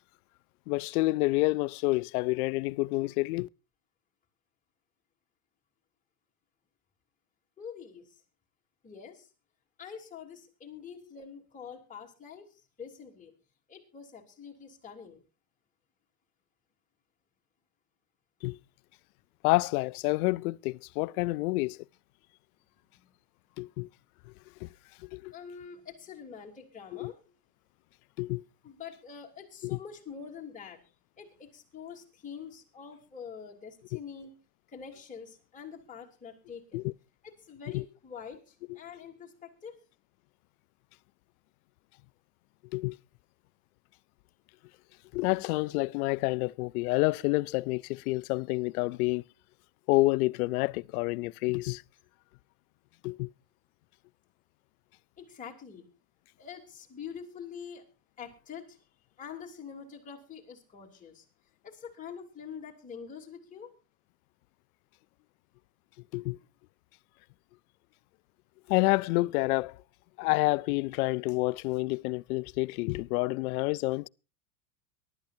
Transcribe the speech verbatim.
But still, in the realm of stories, have you read any good movies lately? Movies. Yes, I saw this indie film called Past Lives recently. It was absolutely stunning. Past lives. I've heard good things. What kind of movie is it? Um, it's a romantic drama, but uh, it's so much more than that. It explores themes of uh, destiny, connections, and the path not taken. It's very quiet and introspective. That sounds like my kind of movie. I love films that makes you feel something without being overly dramatic or in your face. Exactly. It's beautifully acted, and the cinematography is gorgeous. It's the kind of film that lingers with you. I'll have to look that up. I have been trying to watch more independent films lately to broaden my horizons.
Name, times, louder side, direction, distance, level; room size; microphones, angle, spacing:
voice 1, 0.7-3.5 18.4-18.6 19.4-21.8 23.6-23.9 24.6-24.7 25.0-25.3 26.9-27.1 28.2-28.4 29.6-29.8 36.7-36.9 37.7-37.8 42.7-43.0 45.1-49.2 49.9-51.8 53.0-53.3 66.1-66.4 68.7-69.8 70.2-74.1, left 22 dB, 65° left, 0.6 m, -28 dB
voice 2, 7.6-8.2 8.8-9.3 9.8-12.5 12.8-13.3 13.7-15.2 23.0-23.1 25.3-27.2 28.6-30.8 31.2-34.3 34.7-36.9 37.2-39.7 55.2-55.9 56.4-57.8 58.2-58.8 59.2-61.2 61.6-63.7, left 7 dB, 15° left, 3.4 m, -45 dB
23.5 x 12.0 x 2.7 m
supercardioid pair, 140°, 49 cm